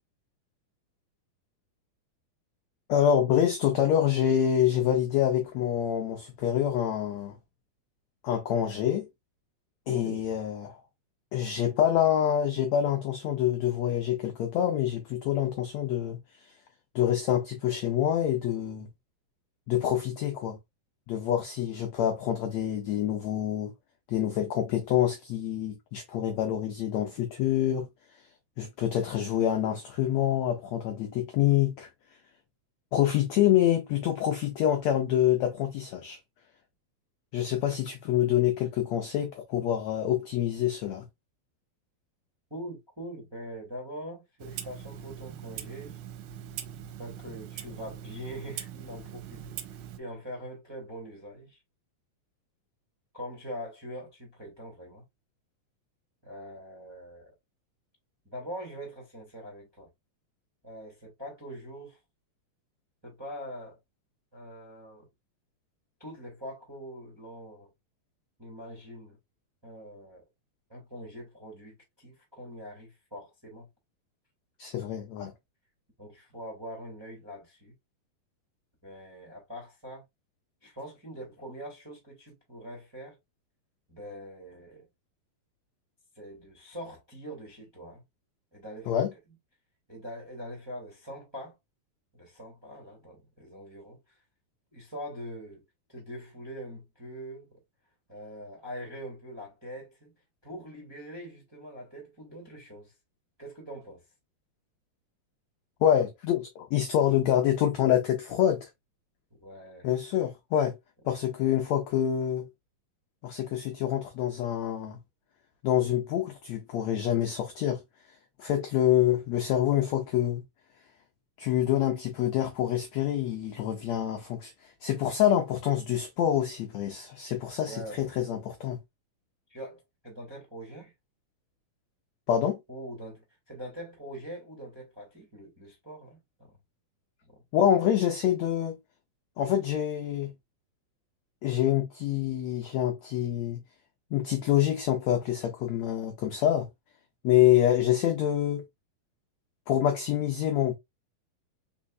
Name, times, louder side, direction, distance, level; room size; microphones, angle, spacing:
voice 1, 2.9-7.4 8.2-9.1 9.9-10.8 11.3-16.2 16.9-18.9 19.7-20.6 21.1-23.7 24.1-27.9 28.6-31.9 32.9-36.2 37.3-41.0 74.6-75.3 88.9-89.1 105.8-108.7 109.8-110.8 111.0-112.5 113.2-115.0 115.6-117.8 118.4-120.4 121.4-124.5 124.8-128.8 132.3-132.6 137.5-138.8 139.4-140.3 141.4-143.6 144.1-146.7 147.2-148.6 149.7-150.7, left 11 dB, 80° left, 1.6 m, -26 dB
voice 2, 9.8-10.3 42.5-46.0 47.0-51.6 53.1-55.0 56.2-57.3 58.2-59.9 60.6-62.0 63.0-63.8 64.3-65.1 66.0-67.7 68.4-69.2 69.6-70.2 70.7-73.7 76.0-77.7 78.8-80.0 80.6-83.2 83.9-84.9 86.1-88.0 88.5-89.0 89.9-91.6 92.1-94.0 94.7-95.6 95.9-97.6 98.1-100.1 100.4-102.9 103.4-104.0 109.4-109.9 127.6-128.2 129.5-130.9 132.7-136.6 137.2-137.4 147.4-147.5, equal, 10° right, 1.2 m, -43 dB
Clock, 44.4-50.0, right 10 dB, 75° right, 2.0 m, -41 dB
4.4 x 4.3 x 2.4 m
omnidirectional pair, 4.1 m